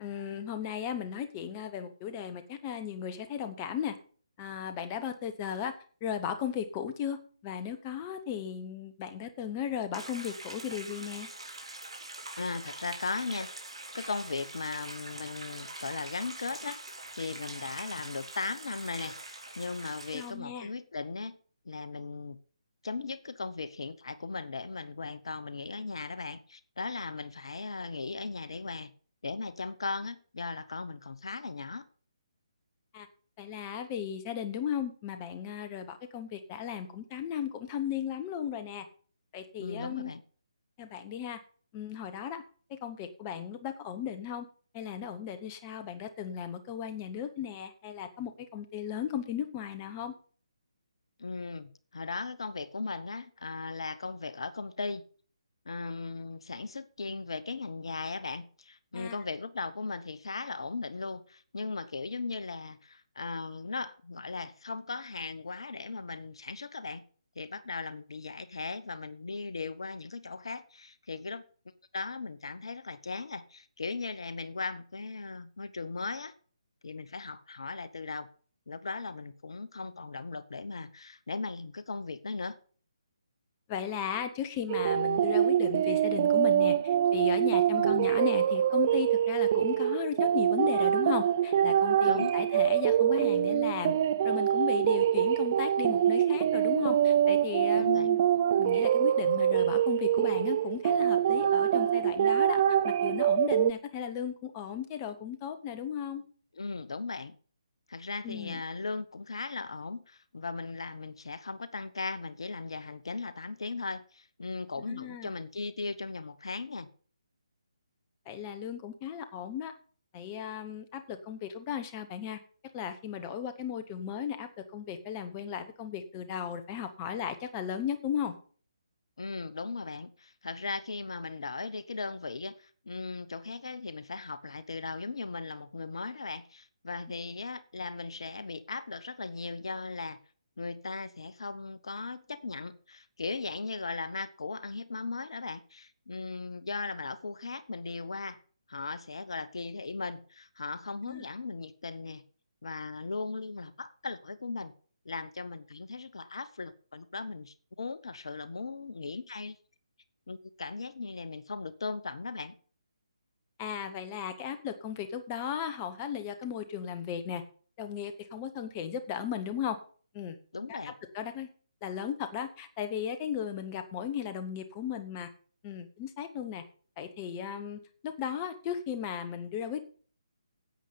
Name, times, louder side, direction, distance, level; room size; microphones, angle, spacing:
voice 1, 0.0-4.0 4.4-5.7 6.0-11.3 20.1-20.7 32.9-33.1 33.4-38.9 39.3-40.1 40.8-41.4 41.7-42.4 42.7-44.5 44.7-50.1 58.9-59.2 83.7-93.9 94.2-98.2 98.6-106.2 108.2-108.6 114.8-115.3 118.3-119.7 120.1-122.4 122.7-128.3 151.1-151.2 163.6-167.4 167.8-169.8 170.1-170.4 170.7-171.5 171.8-175.3 175.6-176.6 177.0-179.8, left 9 dB, 20° left, 1.0 m, -36 dB
sound 1, 9.9-20.3, right 2 dB, 65° right, 3.9 m, -44 dB
voice 2, 12.4-13.5 13.9-16.8 17.1-21.4 21.6-22.4 22.8-28.9 29.2-31.9 39.6-40.2 51.2-55.0 55.6-67.0 67.4-71.4 71.9-76.3 76.8-78.3 78.7-82.6 87.7-88.0 92.0-92.3 97.7-98.1 106.5-107.4 107.9-116.9 129.2-140.2 140.6-148.4 148.7-152.2 152.6-154.7 155.0-159.6 160.3-162.6 170.5-171.0, left 4 dB, 55° left, 1.0 m, -37 dB
sound 2, 84.7-103.7, right 10 dB, 30° right, 0.6 m, -25 dB
10.0 x 8.3 x 5.4 m
figure-of-eight pair, 145°, 3 cm